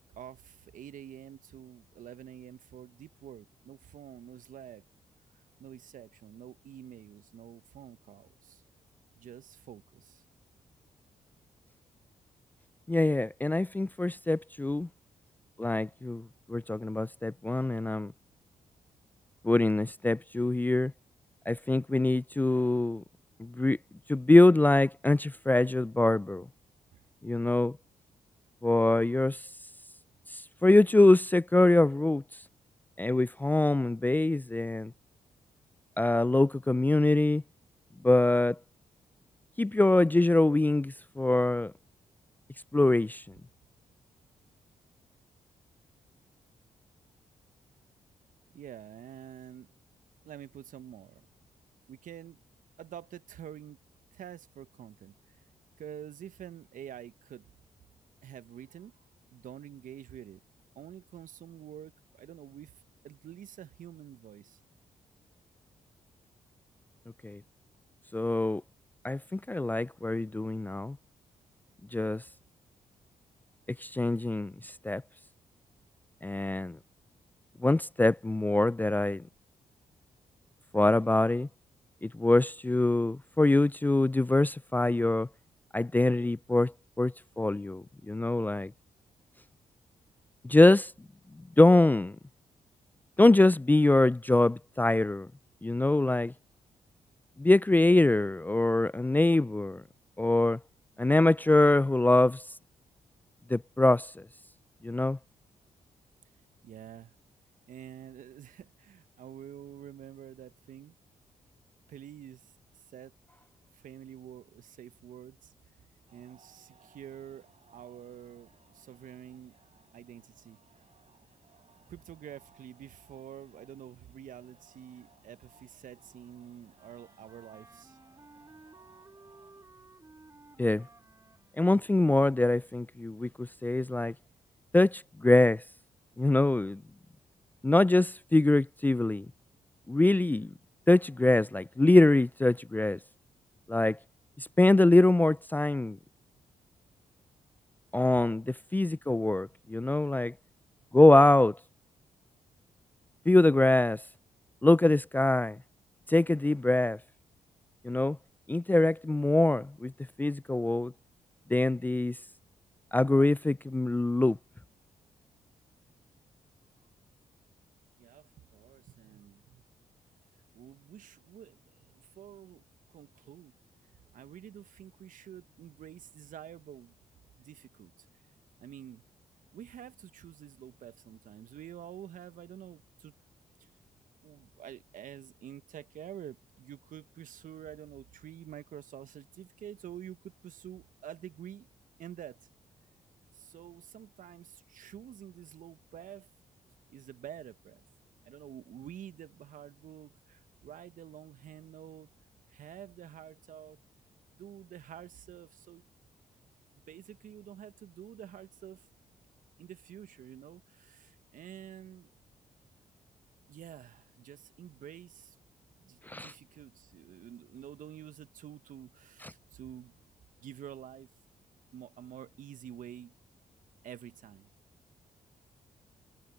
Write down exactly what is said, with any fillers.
of eight A M to eleven A M for deep work. No phone, no Slack, no reception, no emails, no phone calls. Just focus. Yeah, yeah. And I think for step two, like you were talking about step one, and I'm putting a step two here. I think we need to bre- to build like anti-fragile barbell. You know, for your s- for you to secure your roots and with home and base and uh, local community, but keep your digital wings for exploration. Yeah, and let me put some more. We can adopt a Turing test for content. Because if an A I could have written, don't engage with it. Only consume work, I don't know, with at least a human voice. Okay, so I think I like what you're doing now. Just exchanging steps, and one step more that I thought about it, it was to for you to diversify your identity port- portfolio. You know, like just don't don't just be your job title. You know, like be a creator or a neighbor or an amateur who loves the process. You know. Yeah, and I will remember that thing. Please set family wo- safe words and secure our sovereign identity cryptographically before I don't know reality apathy sets in our our lives. Yeah. And one thing more that I think you, we could say is like touch grass. You know, not just figuratively, really touch grass, like literally touch grass. Like spend a little more time on the physical work, you know, like go out, feel the grass, look at the sky, take a deep breath, you know, interact more with the physical world than this algorithmic loop. Yeah, of course, and w- we sh- we, for conclude, I really do think we should embrace desirable difficult. I mean, we have to choose this low path sometimes. We all have, I don't know, to I, as in tech area, you could pursue, I don't know, three Microsoft certificates, or you could pursue a degree in that. So sometimes choosing this low path is the better path. I don't know, read the hard book, write the long hand note, have the hard talk, do the hard stuff. So basically, you don't have to do the hard stuff in the future, you know? And yeah, just embrace d- difficult. You know, don't use a tool to to give your life more, a more easy way every time.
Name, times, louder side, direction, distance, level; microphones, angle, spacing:
voice 1, 0.1-4.8 5.3-8.6 9.2-10.2 26.9-27.0 48.5-49.7 50.2-51.3 51.9-52.4 52.8-53.8 54.1-55.4 55.8-57.5 58.2-59.0 59.3-60.4 60.7-64.6 106.6-107.1 107.7-110.9 111.9-113.1 113.7-115.5 116.1-119.6 119.9-120.6 121.9-128.0 150.1-150.2 168.0-169.6 170.5-172.6 172.9-173.5 174.1-177.0 177.4-178.1 178.6-179.0 179.5-183.1 183.6-183.7 184.2-191.7 192.0-192.4 193.3-196.3 196.9-197.8 198.2-202.1 202.5-203.8 204.3-205.8 206.9-208.9 209.6-212.1 213.5-215.4 215.8-220.0 220.4-221.1 221.7-223.1 223.8-224.5, right 10 dB, 70° right, 1.1 m, -48 dB
voice 2, 12.9-14.9 15.6-16.2 16.5-18.1 19.4-20.9 21.5-23.0 23.4-23.8 24.1-26.5 27.2-27.8 28.6-29.4 30.3-32.2 33.0-34.9 36.0-37.4 38.0-38.6 39.6-41.7 42.7-43.2 67.2-67.4 68.1-68.6 69.0-71.0 71.9-72.2 73.8-75.0 76.2-76.8 77.6-79.2 80.7-81.5 82.0-85.3 85.7-86.7 87.0-88.7 90.4-90.9 91.6-92.2 93.2-95.3 95.6-96.3 97.4-99.8 100.2-100.6 101.0-102.4 103.5-104.2 104.8-105.2 130.6-130.9 131.6-134.1 134.7-135.6 136.2-136.8 137.6-139.3 139.9-140.5 140.9-143.0 143.7-144.0 144.4-146.0 147.9-150.3 150.9-151.6 153.3-154.0 154.6-155.6 156.1-157.0 157.8-158.2 158.5-159.9 160.2-160.9 161.5-162.2 162.9-164.4 216.1-216.3, left 2 dB, 15° left, 0.4 m, -24 dB
sound 1, 116.1-129.7, right 6 dB, 50° right, 5.1 m, -64 dB
Wind instrument woodwind instrument, 126.7-132.0, right 2 dB, 20° right, 2.6 m, -57 dB
supercardioid pair, 50°, 14 cm